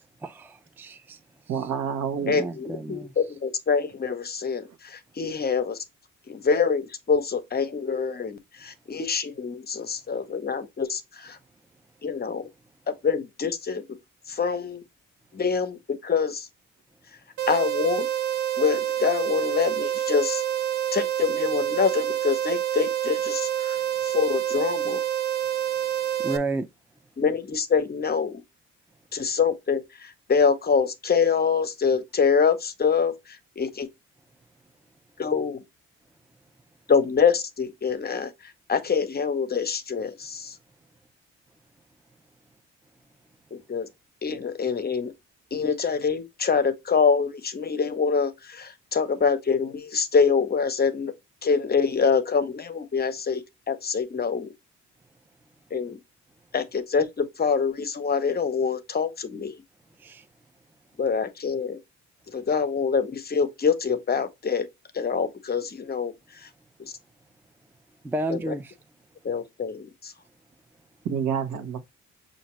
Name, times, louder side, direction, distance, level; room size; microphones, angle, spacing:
voice 1, 0.2-1.2 1.6-1.7 2.2-3.2 26.2-26.7 60.0-60.3 68.0-68.8, right 2 dB, 5° right, 0.4 m, -32 dB
voice 2, 1.5-2.4 71.0-71.8, right 7 dB, 85° right, 1.0 m, -28 dB
voice 3, 2.3-5.8 6.3-11.4 12.0-12.5 12.9-13.8 14.3-14.8 15.3-16.5 17.5-18.1 18.6-20.4 20.9-23.8 24.0-25.0 27.2-28.4 29.1-33.9 35.2-35.6 36.9-40.6 43.5-43.9 44.2-45.1 45.5-51.1 51.4-53.4 53.7-54.5 55.7-56.0 56.5-59.6 61.0-61.8 62.3-64.7 64.9-66.1 66.8-66.9 68.3-68.4 69.2-70.1, left 5 dB, 30° left, 0.7 m, -25 dB
sound 1, 17.4-26.4, right 11 dB, 65° right, 0.7 m, -27 dB
5.6 x 2.6 x 3.0 m
cardioid pair, 90°, 30 cm